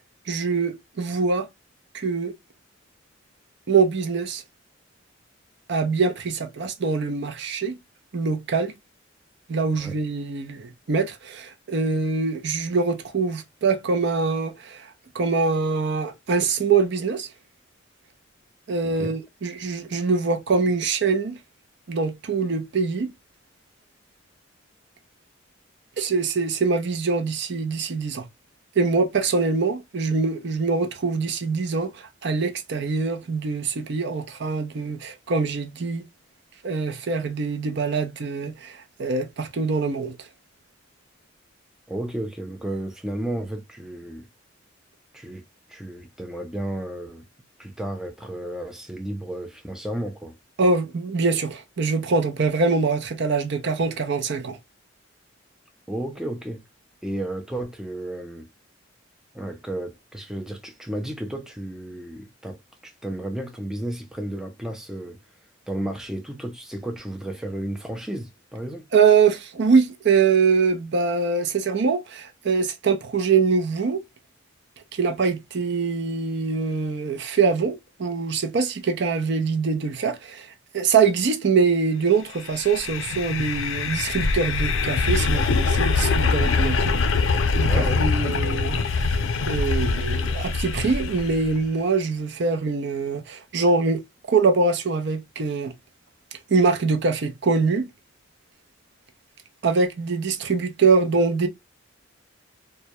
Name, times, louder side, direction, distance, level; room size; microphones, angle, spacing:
voice 1, 0.3-1.5 1.9-2.4 3.7-4.4 5.7-7.8 8.1-8.7 9.5-14.9 15.1-17.3 18.7-21.4 21.9-23.1 26.0-28.2 28.8-36.0 36.6-40.2 50.6-54.6 68.9-74.0 74.9-86.9 87.6-89.2 89.5-95.7 96.5-97.9 99.6-101.5, right 4 dB, 60° right, 0.5 m, -23 dB
voice 2, 18.8-19.2 41.9-44.3 45.1-45.4 45.7-47.3 47.6-50.4 55.9-56.6 57.0-58.5 59.3-65.2 65.7-68.9 87.7-88.1, right 1 dB, 5° right, 0.3 m, -33 dB
sound 1, 82.4-91.6, left 4 dB, 75° left, 0.4 m, -23 dB
2.2 x 2.1 x 2.7 m
head